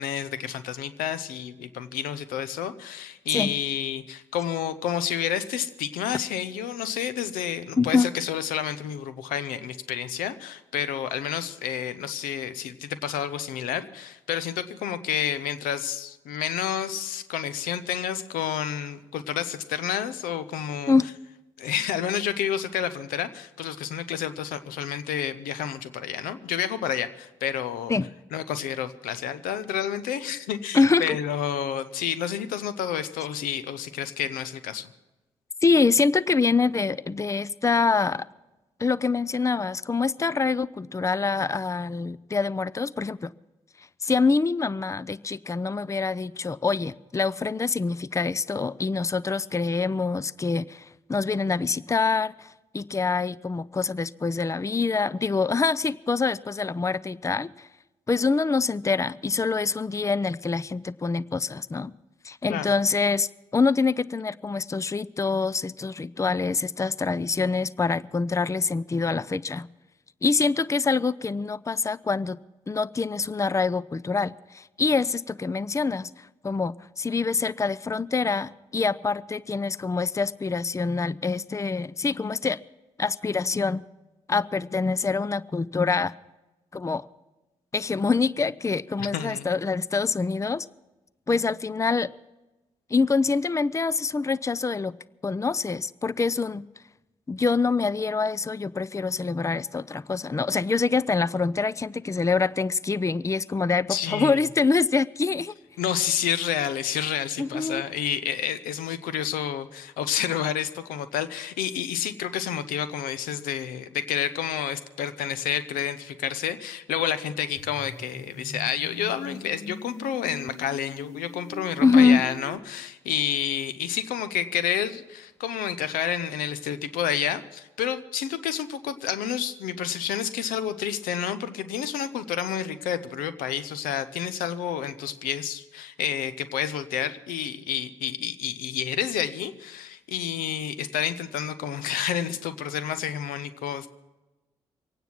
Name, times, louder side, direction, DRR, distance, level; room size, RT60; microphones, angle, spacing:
voice 1, 0.0-20.9 21.6-27.9 28.3-34.9 62.5-62.7 89.0-89.5 103.9-104.4 105.8-143.9, left 9 dB, 80° left, 13 dB, 0.7 m, -29 dB
voice 2, 7.8-8.1 20.9-21.1 27.9-28.1 30.7-31.2 35.6-38.3 38.8-43.3 44.0-52.5 52.7-57.7 58.1-61.9 62.2-69.7 70.2-72.4 72.7-82.6 83.0-83.8 84.3-86.1 86.7-87.1 87.7-90.7 91.3-92.1 92.9-95.0 95.2-96.6 97.3-105.5 107.4-107.8 121.8-122.2, left 4 dB, 20° left, 19 dB, 0.5 m, -25 dB
sound 1, 117.6-122.6, left 3 dB, 55° left, 2.0 m, -42 dB
23.5 x 9.3 x 5.9 m, 1.1 s
hypercardioid pair, 45°, 14 cm